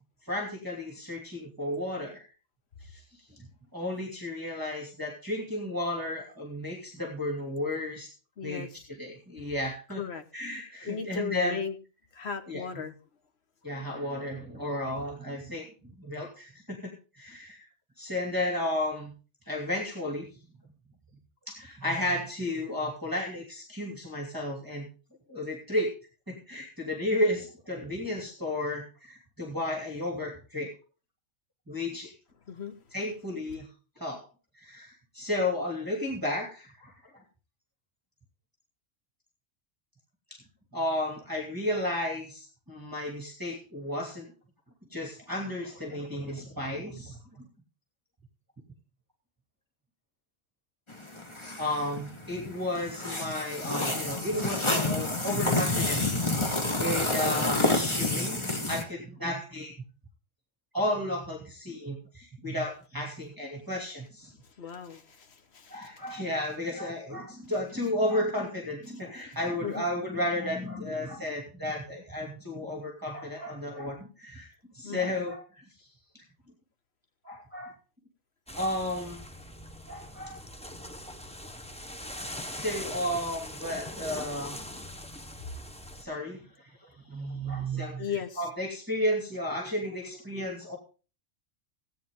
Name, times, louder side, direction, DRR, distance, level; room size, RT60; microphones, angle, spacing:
voice 1, 0.2-2.2 2.8-3.0 3.7-8.1 8.4-8.7 9.0-10.0 10.3-11.6 12.5-12.6 13.6-15.7 16.0-17.7 18.0-19.1 19.5-20.3 21.5-24.9 25.3-25.9 26.3-30.7 31.7-32.1 32.9-33.7 34.0-34.2 34.5-37.2 40.3-40.4 40.7-44.3 44.9-47.5 51.6-59.7 60.7-64.3 65.7-75.9 76.1-76.2 77.2-77.7 78.5-79.2 79.9-80.4 82.5-84.6 86.0-88.1 88.4-90.8, left 1 dB, 15° right, 1 dB, 2.8 m, -33 dB
voice 2, 8.4-8.8 10.0-10.2 10.9-11.7 12.1-12.9 32.5-32.7 64.4-66.2 69.6-69.9 74.8-75.1 88.0-88.4, left 6 dB, 60° left, 8 dB, 1.6 m, -36 dB
sound 1, 50.9-58.8, left 2 dB, 25° left, 1.7 m, -29 dB
sound 2, 78.5-86.0, left 1 dB, 5° left, 1.0 m, -41 dB
18.0 x 9.3 x 3.7 m, 0.36 s
omnidirectional pair, 1.3 m